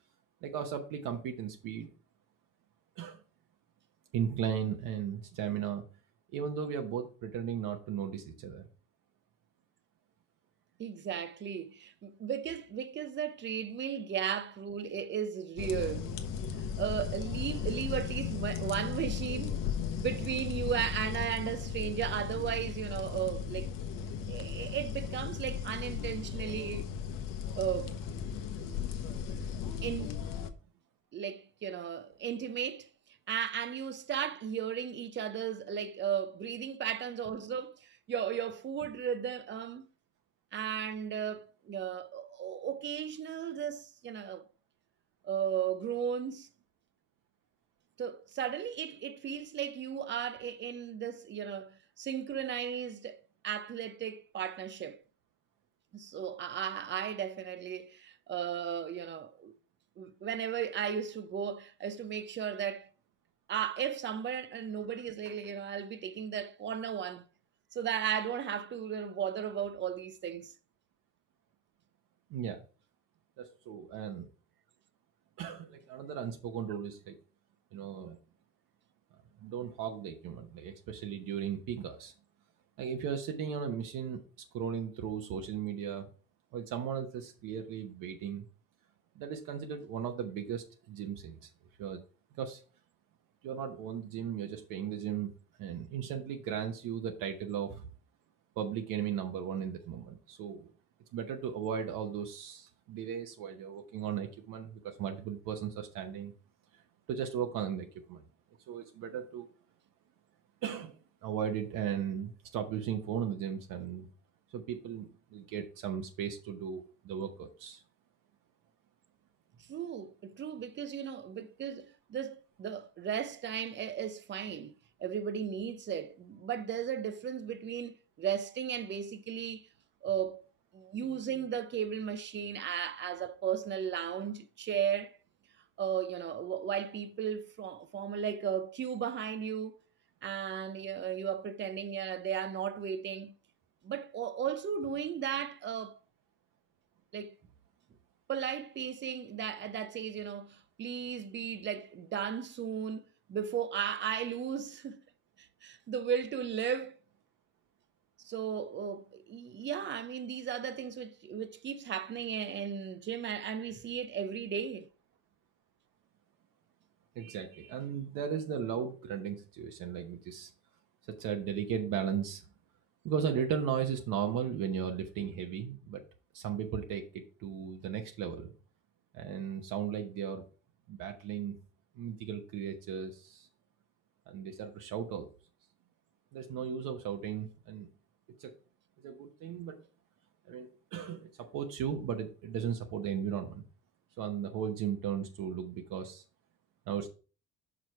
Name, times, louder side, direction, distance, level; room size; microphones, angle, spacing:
voice 1, 0.4-1.9 3.0-3.2 4.1-5.8 6.3-8.7 26.5-26.6 72.3-72.6 73.4-74.3 75.4-77.1 77.7-78.2 79.4-82.1 82.8-84.2 84.5-86.1 86.5-88.4 89.2-91.5 91.8-92.0 92.4-92.6 93.4-95.3 95.6-97.8 98.6-100.7 101.1-106.3 107.1-108.2 108.7-109.4 110.6-114.1 114.5-117.8 167.2-170.5 171.1-172.4 173.0-176.0 176.3-178.5 179.1-180.5 180.9-181.6 182.0-183.5 184.3-185.3 186.3-187.9 188.4-188.5 189.0-189.8 190.5-193.6 194.2-196.2 196.9-197.1, right 8 dB, 85° right, 0.9 m, -36 dB
voice 2, 10.8-16.1 16.8-19.6 20.0-23.7 24.3-26.9 27.6-28.0 29.8-30.2 31.1-32.9 33.3-39.8 40.5-44.4 45.2-46.5 48.0-55.0 55.9-59.5 60.0-62.9 63.5-67.2 67.7-70.5 119.7-124.7 125.0-129.6 130.0-130.4 130.7-135.1 135.8-139.8 140.2-143.3 143.8-146.0 147.1-147.3 148.3-155.0 155.6-156.9 158.2-164.9, right 8 dB, 35° right, 0.5 m, -35 dB
sound 1, 15.6-30.5, left 7 dB, 90° left, 0.9 m, -36 dB
6.0 x 4.9 x 4.5 m
cardioid pair, 135°, 32 cm